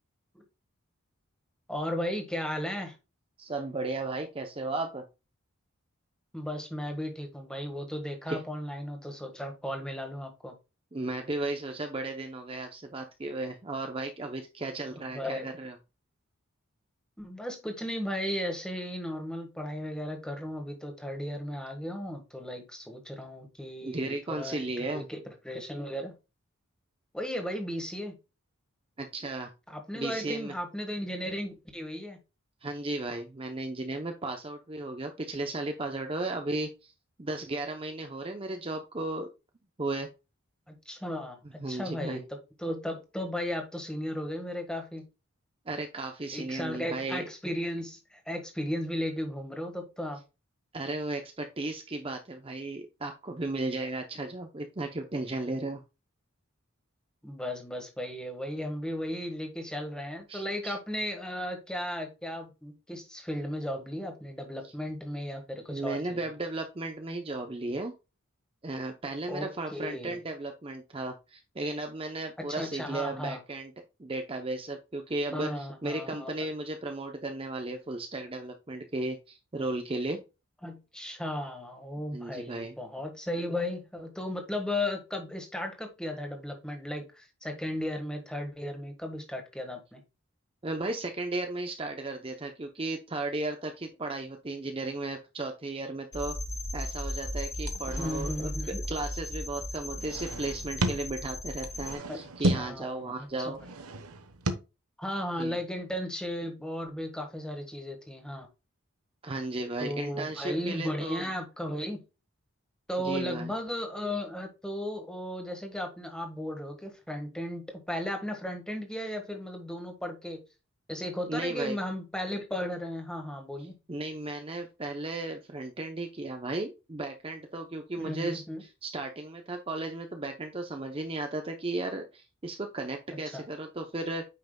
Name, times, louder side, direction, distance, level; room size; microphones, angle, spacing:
voice 1, 1.7-2.9 6.3-10.5 14.9-15.5 17.2-26.1 27.1-28.1 29.7-32.2 40.7-42.2 42.6-45.1 46.3-50.2 57.2-66.3 69.3-70.2 72.4-73.4 75.3-76.4 80.6-90.0 98.0-98.8 102.1-103.5 105.0-108.5 109.8-112.0 112.9-120.4 120.9-123.7 128.0-128.6 133.3-133.4, left 1 dB, 5° left, 1.4 m, -35 dB
voice 2, 3.4-5.0 8.3-8.4 10.9-15.7 23.8-25.1 29.0-29.5 29.9-30.5 32.6-36.9 37.2-39.3 39.8-40.1 41.6-42.2 45.7-47.2 50.7-55.8 60.3-60.8 64.6-64.7 65.7-67.9 68.6-73.7 74.0-80.2 82.1-82.8 90.6-96.4 96.7-103.6 105.4-105.6 109.2-111.3 113.0-113.5 121.3-121.8 123.9-134.2, right 2 dB, 25° right, 0.6 m, -35 dB
sound 1, 96.1-101.9, left 1 dB, 30° left, 1.6 m, -36 dB
sound 2, 96.6-96.8 97.6-99.1 99.8-101.2 101.6-102.9 103.4-104.5, right 1 dB, 90° right, 1.0 m, -34 dB
8.8 x 5.9 x 2.2 m
head